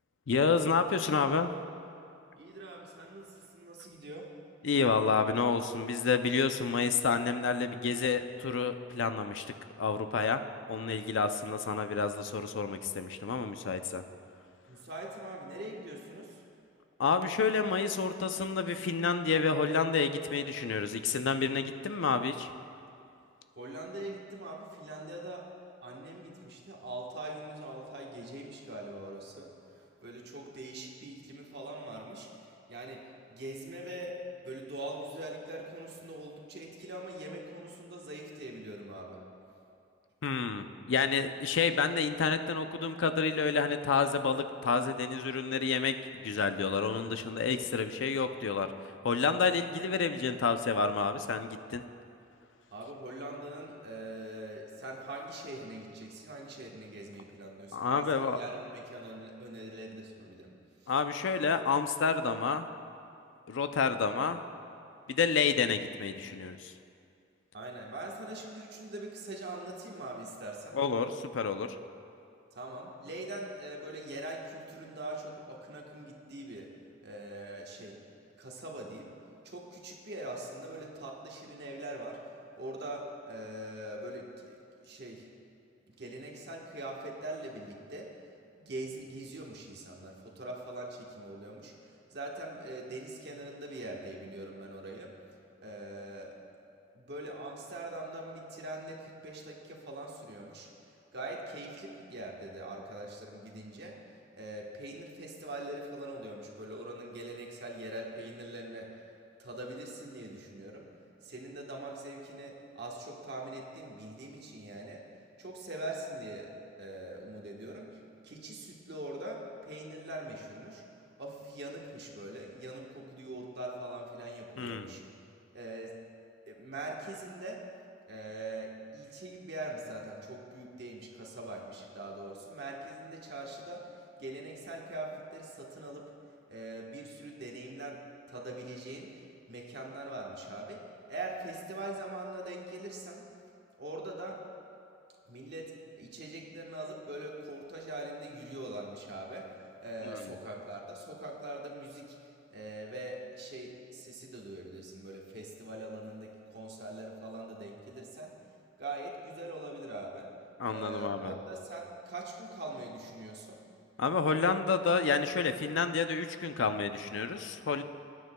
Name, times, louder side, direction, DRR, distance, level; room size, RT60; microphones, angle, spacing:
voice 1, 0.3-1.6 4.6-9.5 9.8-10.4 10.7-14.0 17.0-22.5 40.2-48.7 49.0-51.8 57.7-58.4 60.9-62.7 63.5-64.4 65.1-66.7 70.7-71.8 124.6-124.9 150.0-150.2 160.6-161.3 164.0-167.8, left 5 dB, 75° left, 9 dB, 0.5 m, -29 dB
voice 2, 2.4-4.3 14.7-16.4 23.6-25.5 25.8-32.3 32.7-33.0 33.3-34.2 34.4-39.2 52.7-60.5 60.8-60.9 67.5-70.8 72.5-76.7 77.0-77.9 78.4-79.1 79.4-82.2 82.6-85.3 86.0-88.2 88.6-95.1 95.6-96.4 96.9-109.1 109.4-110.9 111.2-115.0 115.4-116.5 116.8-120.8 121.2-125.0 125.5-126.0 126.5-127.6 128.1-133.9 134.2-136.1 136.5-143.3 143.8-144.4 145.3-145.7 146.0-149.5 149.8-152.2 152.5-158.3 158.8-160.3 160.7-163.6, right 1 dB, 60° right, -1 dB, 1.3 m, -42 dB
19.5 x 9.4 x 2.2 m, 2.5 s
head